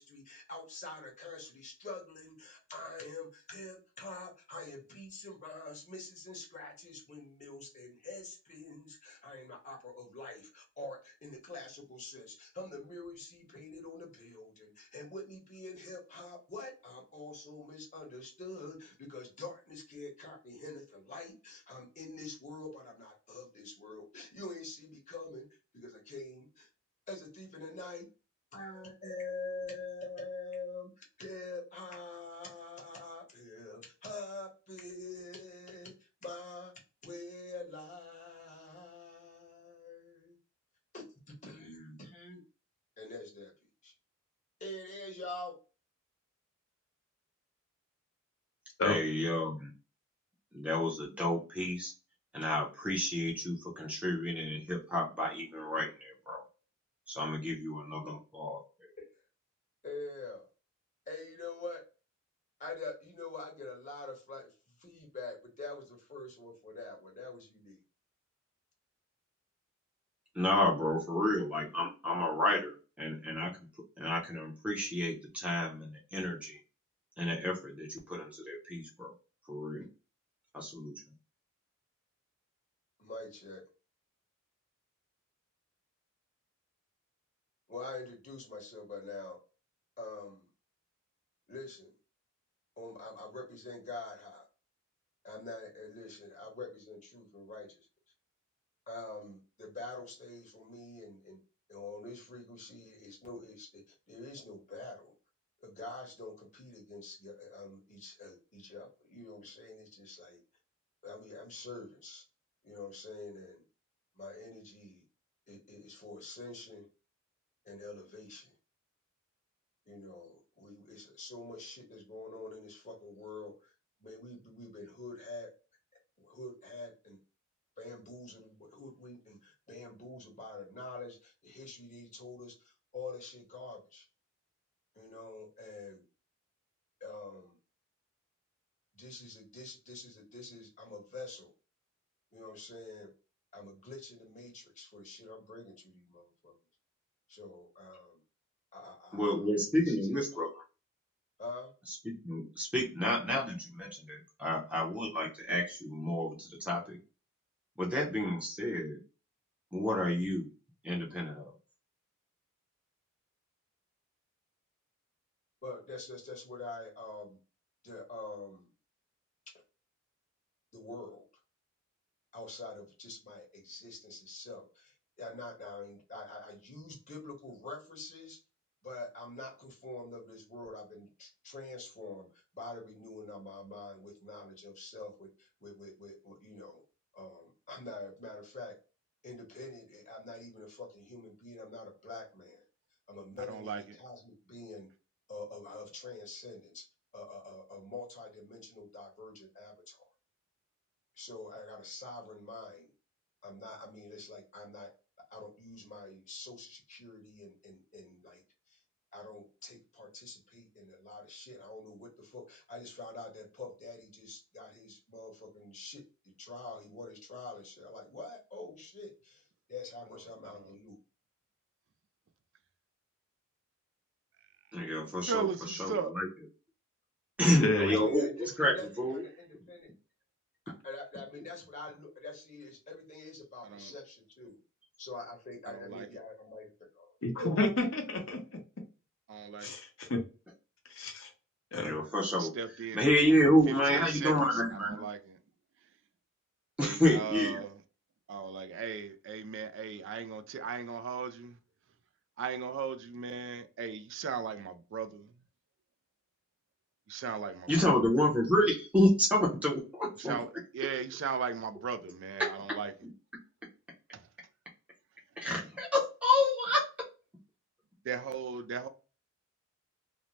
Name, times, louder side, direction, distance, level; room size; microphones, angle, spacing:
voice 1, 0.0-25.5 25.7-26.7 27.1-28.1 28.5-35.9 36.2-36.7 37.0-40.4 40.9-42.4 43.0-43.5 43.8-43.9 44.6-45.6 58.0-58.2 59.0-59.1 59.8-60.5 61.1-61.8 62.6-64.5 64.8-67.8 83.0-83.6 87.7-89.4 90.0-90.5 91.5-91.9 92.8-94.4 95.2-97.8 98.9-101.4 101.7-105.1 105.6-110.4 111.0-112.2 112.6-113.6 114.2-115.0 115.5-116.9 117.6-118.5 119.9-123.7 124.0-125.5 126.2-127.2 127.8-134.0 134.9-136.0 137.0-137.6 138.9-141.5 142.3-143.1 143.5-146.5 147.3-148.2 148.7-150.5 151.4-151.7 165.6-167.4 167.8-168.7 170.7-171.2 172.3-178.4 178.8-182.3 182.5-186.8 187.1-188.7 189.2-192.6 193.1-194.9 195.3-196.8 197.1-200.0 201.2-202.9 203.4-204.9 205.3-208.4 208.7-208.8 209.1-216.0 216.4-221.0 227.9-229.9 230.7-234.6 235.0-237.1, left 3 dB, 35° left, 0.9 m, -46 dB
voice 2, 48.8-49.7 50.5-51.9 52.3-56.4 57.1-58.6 70.4-73.5 74.0-76.6 77.2-79.1 79.5-79.8 80.5-80.9 149.1-150.5 151.9-157.0 157.8-159.0 159.7-160.5 160.8-161.5 224.7-226.3 227.4-229.2 241.8-242.5 242.9-245.0 246.8-247.6 257.7-260.4 262.4-262.5 265.4-266.9, left 1 dB, 5° right, 0.6 m, -30 dB
voice 3, 193.5-193.8 220.5-220.7 225.3-226.1 233.6-233.9 235.7-236.1 239.3-239.7 242.4-243.0 243.7-244.3 244.8-245.4 246.8-247.7 248.3-251.6 252.4-255.3 257.1-258.0 260.2-262.9 268.0-268.9, right 6 dB, 60° right, 0.3 m, -37 dB
voice 4, 227.6-227.9 237.2-238.4 239.6-240.2 240.9-241.3 241.7-242.0, left 2 dB, 70° left, 0.8 m, -31 dB
2.6 x 2.1 x 3.1 m
head